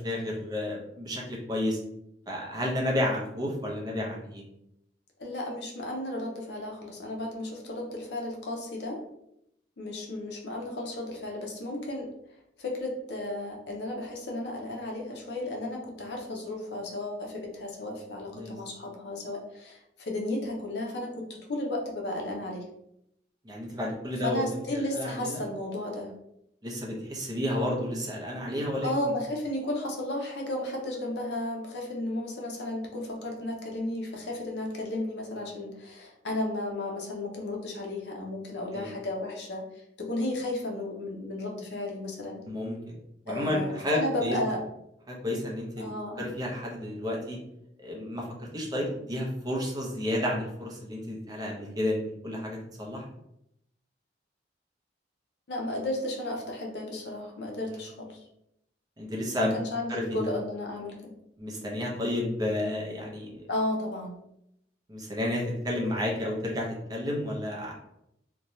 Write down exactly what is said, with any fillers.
الآخر بشكل كويس، فهل ده نابع عن خوف والّا نابع عن إيه؟ لأ، مش مأمنة لرد فعلها خالص، أنا بعد ما شُفت رد الفعل القاسي ده، مش مش مأمنة خالص رد الفعل، بس ممكن فكرة آه، إن أنا باحس إن أنا قلقانة عليها شوية، لإن أنا كنت عارفة ظروفها سواء في بيتها، سواء في علاقتها مع إمم. صحابها، سواء في دنيتها كلّها، فأنا كنت طول الوقت بابقى قلقانة عليها، يعني أنتِ بعد كل فأنا دوّة وأنتِ still قلقانة لسه حاسة عليها، الموضوع ده. لسه بتحسّي بيها برضه، لسه قلقانة عليها والّا آه، يمكن باخاف إن يكون حصل لها حاجة وما حدش جنبها، باخاف إن ماما مثلًا مثلًا تكون فكّرت إنها تكلمني، فخافت إنها تكلمني مثلًا عشان أنا ما ما مثلًا ممكن ما أردش عليها أو ممكن أقول لها أيوه، حاجة وِحشة، تكون هي خايفة من من من رد فعلي مثلًا. ممكن. وعمومًا آآ، حاجة فأنا كويسة، بابقى حاجة كويسة إن أنتِ آه، بتفكّري فيها لحد دلوقتي. آآ ما فكّرتيش طيب تدّيها فرصة زيادة عن الفُرَص اللي أنتِ اديتيها لها قبل كده، يمكن كل حاجة تتصلّح؟ لأ ما قدرتش أنا أفتح الباب الصراحة، ما قدرتش إمم. خالص، أنتِ ما لسه كانش عندي بتفكّري فيها، الجرأة إن أنا أعمل كده. مستنياها طيب آه، يعني آه طبعًا. مستنية إن هي تتكلّم معاكِ أو ترجع تتكلّم والّا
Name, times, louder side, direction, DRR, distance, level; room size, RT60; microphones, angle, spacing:
voice 1, 0.0-1.8 2.3-4.4 18.3-18.5 23.4-25.4 26.6-28.9 38.7-38.9 42.5-42.9 43.3-44.4 45.1-45.9 46.2-47.4 47.8-52.0 52.2-53.0 57.7-57.8 59.0-59.6 59.9-60.3 61.4-63.4 64.9-67.7, left 1 dB, 20° right, -2 dB, 0.6 m, -31 dB
voice 2, 5.2-9.0 9.8-12.1 12.6-22.6 24.2-26.1 28.8-39.6 40.0-42.4 43.3-44.6 45.8-46.2 55.5-58.2 59.4-61.1 63.5-64.2, left 1 dB, 65° left, 0 dB, 0.6 m, -34 dB
2.6 x 2.2 x 3.0 m, 0.80 s
head